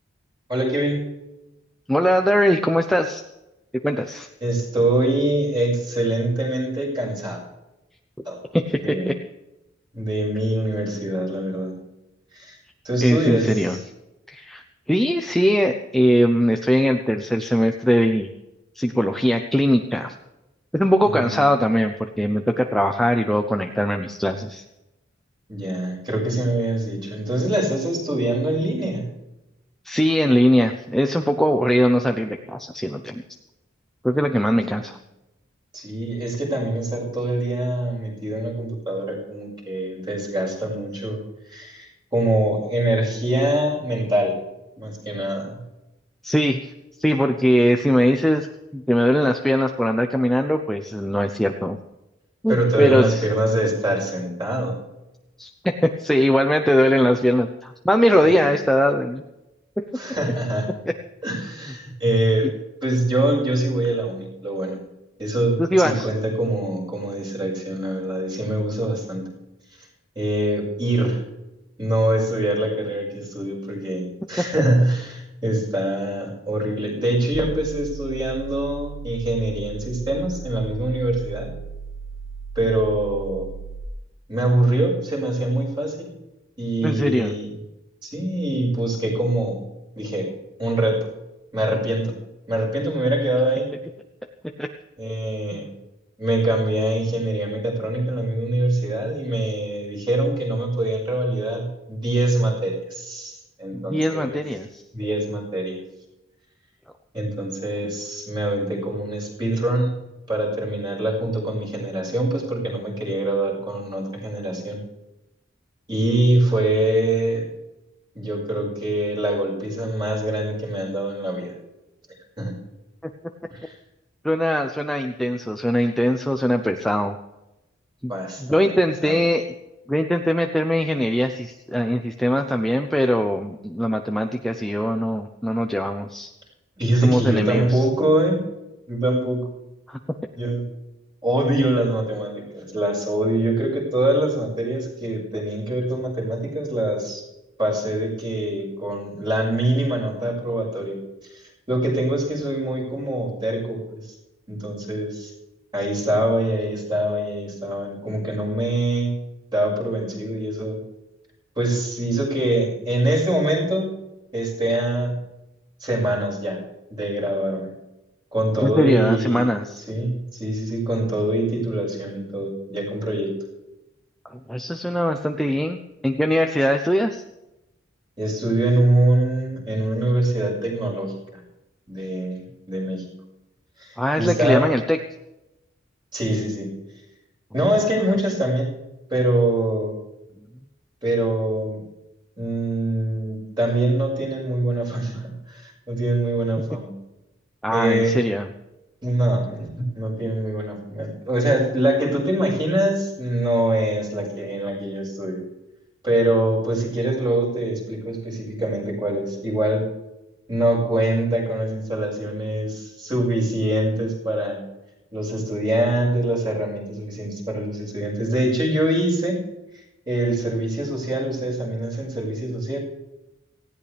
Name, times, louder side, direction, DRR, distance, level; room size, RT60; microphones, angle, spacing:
voice 1, 0.5-1.0 4.4-7.4 8.2-8.4 8.8-9.1 9.9-11.7 12.3-12.5 12.8-13.8 21.0-21.4 25.5-29.1 34.6-34.8 35.7-41.2 41.5-41.9 42.1-44.4 44.8-45.6 52.5-54.8 58.2-58.5 59.9-60.7 61.2-62.5 62.8-64.8 65.2-69.3 70.2-71.2 71.8-81.5 82.5-83.5 84.3-86.1 86.6-87.5 88.0-89.6 90.0-90.3 90.6-91.1 91.5-92.1 92.5-93.7 95.0-95.7 96.2-103.3 103.6-104.4 104.9-105.8 107.1-110.0 110.3-114.8 115.9-117.4 118.1-121.5 122.4-122.6 123.5-123.7 128.1-128.7 129.0-129.2 136.8-138.4 138.9-139.5 140.4-140.6 141.2-147.2 147.6-151.0 151.7-154.0 154.5-155.3 155.7-159.1 159.5-160.8 161.6-163.9 164.3-165.2 165.8-166.6 166.9-167.7 168.3-169.5 169.9-173.3 178.2-181.1 181.9-183.0 183.8-183.9 184.2-184.7 186.1-186.7 187.5-188.7 189.1-190.0 191.0-191.9 192.4-196.9 197.7-198.2 199.0-205.4 206.0-209.9 210.5-214.6 215.1-219.4 220.1-222.8, right 1 dB, 25° right, -2 dB, 6.2 m, -24 dB
voice 2, 1.9-3.2 3.8-4.3 8.5-9.1 13.0-13.8 14.3-18.3 18.7-20.1 20.7-24.6 29.8-33.2 34.0-35.0 46.2-46.7 47.0-48.5 48.7-51.8 52.4-53.3 55.4-59.2 60.9-61.0 65.6-66.1 86.8-87.3 94.6-94.7 95.5-95.7 103.7-104.8 124.2-127.2 128.0-128.1 128.4-129.4 129.9-136.3 137.0-137.9 139.9-140.0 168.6-169.8 174.3-175.8 176.0-177.2 184.0-185.0 188.0-188.1 197.6-198.5, equal, ahead, 4 dB, 0.7 m, -21 dB
sound 1, 77.3-83.9, right 5 dB, 65° left, 1.1 m, -36 dB
18.5 x 16.0 x 3.5 m, 0.93 s
head